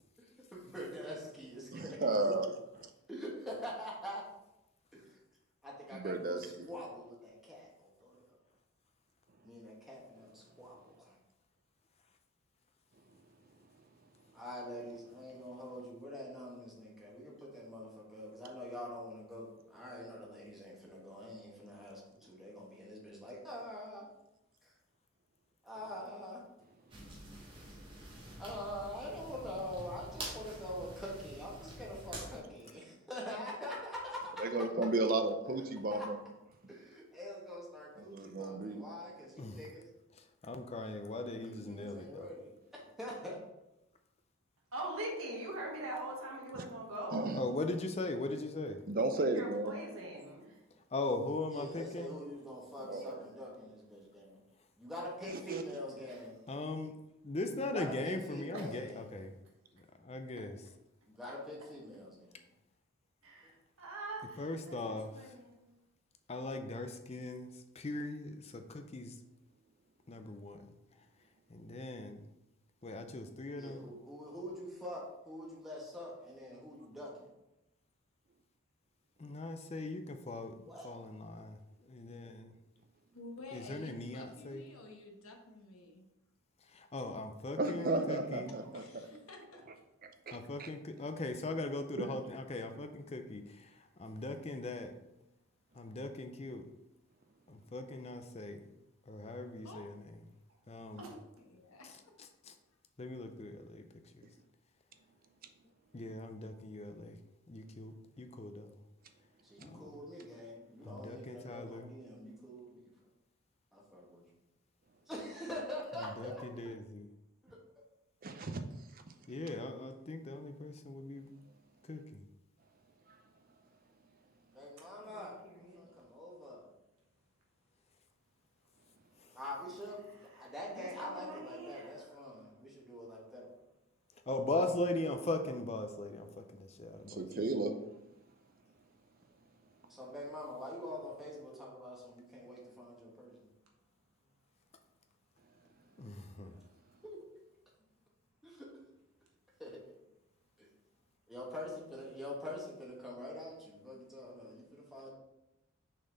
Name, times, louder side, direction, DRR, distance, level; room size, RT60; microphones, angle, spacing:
voice 1, 0.2-2.2 3.1-4.2 4.9-5.1 5.6-8.3 9.4-11.1 14.3-24.1 24.6-24.7 25.6-26.4 28.4-34.5 35.9-36.1 36.7-39.9 41.4-43.4 51.5-54.4 54.8-56.3 57.7-59.1 61.2-62.1 63.4-63.5 73.6-77.3 80.7-80.9 109.4-112.8 113.7-114.2 115.1-116.7 117.4-117.6 124.5-126.7 129.3-133.5 139.9-143.5 147.0-147.2 148.4-148.5 149.6-149.8 150.6-150.7 151.3-155.1, equal, ahead, -5 dB, 1.4 m, -45 dB
voice 2, 1.7-2.5 2.8-2.9 5.9-6.7 34.4-36.2 38.0-38.8 46.6-46.7 47.1-47.4 48.9-49.7 52.9-53.2 55.3-55.6 87.6-88.8 90.3-90.7 92.0-92.1 118.2-118.6 137.1-137.7, right 2 dB, 40° right, 7 dB, 0.5 m, -34 dB
sound 1, 26.9-32.4, right 1 dB, 20° right, 1.2 m, -47 dB
voice 3, 40.1-42.3 47.3-48.8 50.9-52.2 56.5-56.9 57.2-59.3 59.7-60.6 64.4-65.4 66.3-69.2 70.1-70.7 71.5-72.3 72.8-73.9 79.2-80.6 80.8-81.6 81.9-82.5 83.5-84.6 86.7-88.5 90.3-95.0 95.7-96.7 97.5-98.6 99.1-100.1 100.7-101.1 101.8-101.9 102.5-102.6 103.0-103.8 105.9-107.2 107.5-108.8 109.6-109.8 110.8-111.9 115.9-117.1 119.3-121.3 121.9-122.2 129.2-129.4 134.3-137.3 146.0-146.6, left 2 dB, 30° left, 7 dB, 0.5 m, -40 dB
voice 4, 44.7-47.2 49.2-50.6 52.8-53.6 56.1-56.2 58.5-58.8 63.2-65.6 101.0-101.2 125.0-125.8 130.1-132.1, right 1 dB, 70° right, -1 dB, 1.5 m, -44 dB
voice 5, 83.1-86.0 88.7-89.6 99.6-100.0 100.9-101.0 101.4-101.8, left 2 dB, 75° left, 1 dB, 1.3 m, -51 dB
6.3 x 4.2 x 3.9 m, 0.90 s
head